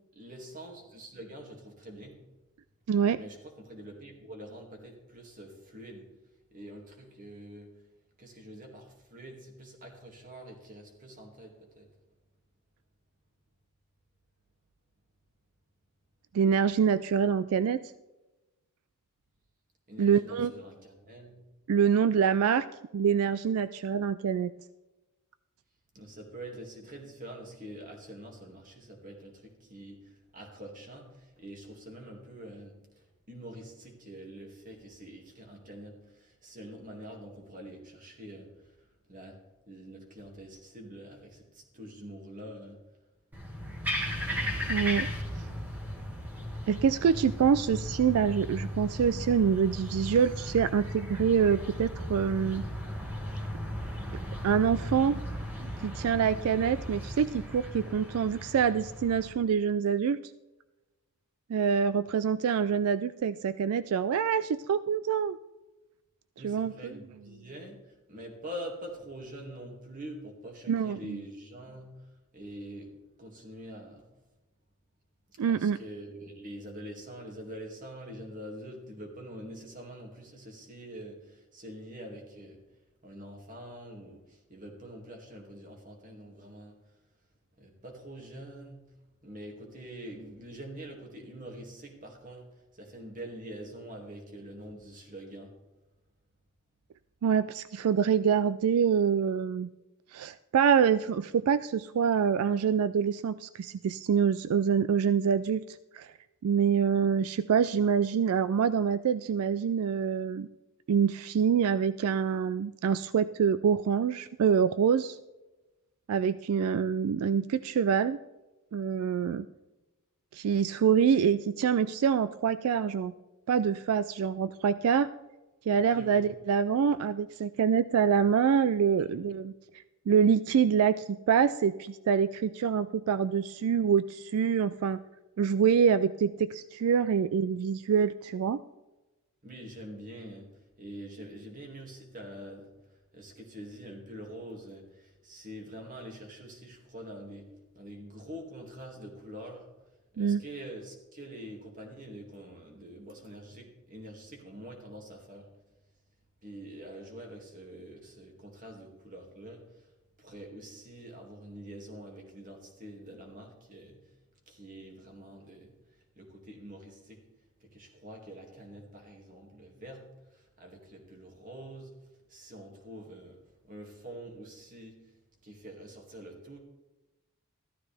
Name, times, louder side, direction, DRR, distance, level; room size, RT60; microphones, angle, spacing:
voice 1, 0.1-2.2 3.1-6.1 6.5-7.9 8.2-12.0 19.9-21.4 25.9-39.4 39.7-42.8 66.4-74.1 75.3-82.6 83.0-87.0 87.6-88.9 89.2-95.6 125.7-126.3 129.0-129.1 139.4-149.7 150.1-155.5 156.4-159.9 160.2-164.1 164.5-167.3 167.6-171.9 172.3-175.2 175.4-176.6, right 1 dB, 40° right, 1 dB, 2.2 m, -46 dB
voice 2, 2.9-3.2 16.3-17.8 20.0-20.5 21.7-22.7 22.9-24.5 44.7-45.1 45.4-45.5 46.7-52.6 54.4-55.2 55.8-60.2 61.5-65.4 66.4-66.7 70.7-71.2 75.4-75.8 97.2-99.7 100.1-106.1 106.4-110.5 110.9-115.2 116.1-118.2 118.7-119.5 120.3-123.1 123.5-125.1 125.7-129.5 130.1-135.0 135.4-138.6 150.2-150.4, right 7 dB, 80° right, 15 dB, 0.3 m, -26 dB
sound 1, 43.3-59.3, equal, 10° right, 1.8 m, -36 dB
14.0 x 12.5 x 3.4 m, 1.1 s
head